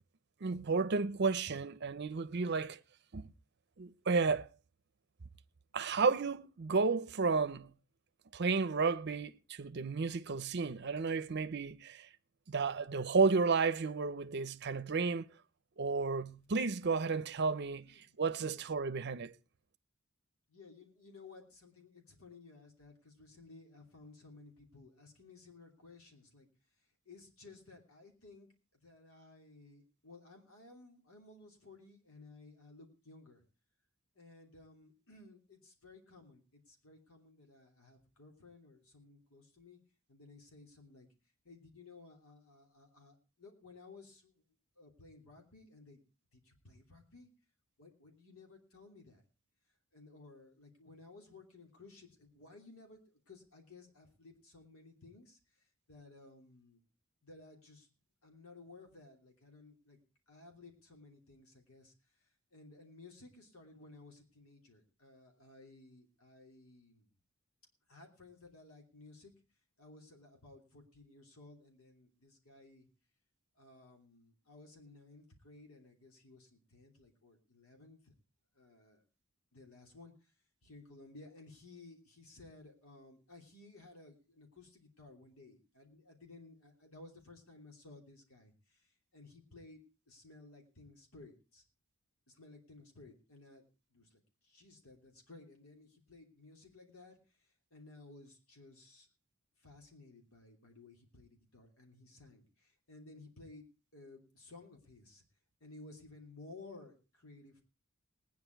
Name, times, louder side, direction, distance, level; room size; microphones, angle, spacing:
voice 1, 0.4-2.8 3.1-3.3 3.8-4.5 5.7-7.7 8.3-12.1 12.5-15.3 15.8-17.9 18.2-19.3, right 4 dB, 50° right, 0.6 m, -32 dB
voice 2, 20.5-26.5 26.8-33.4 34.1-39.8 40.1-41.1 41.4-44.4 44.7-46.0 46.3-47.3 47.8-49.2 49.9-56.8 57.2-57.9 58.2-60.0 60.3-67.1 67.9-69.3 69.8-72.9 73.5-78.1 78.5-79.0 79.5-80.3 80.6-89.8 90.1-91.6 92.3-93.6 93.9-99.1 99.6-103.6 103.9-105.2 105.6-107.6, left 3 dB, 80° left, 3.0 m, -57 dB
19.0 x 9.6 x 4.6 m
head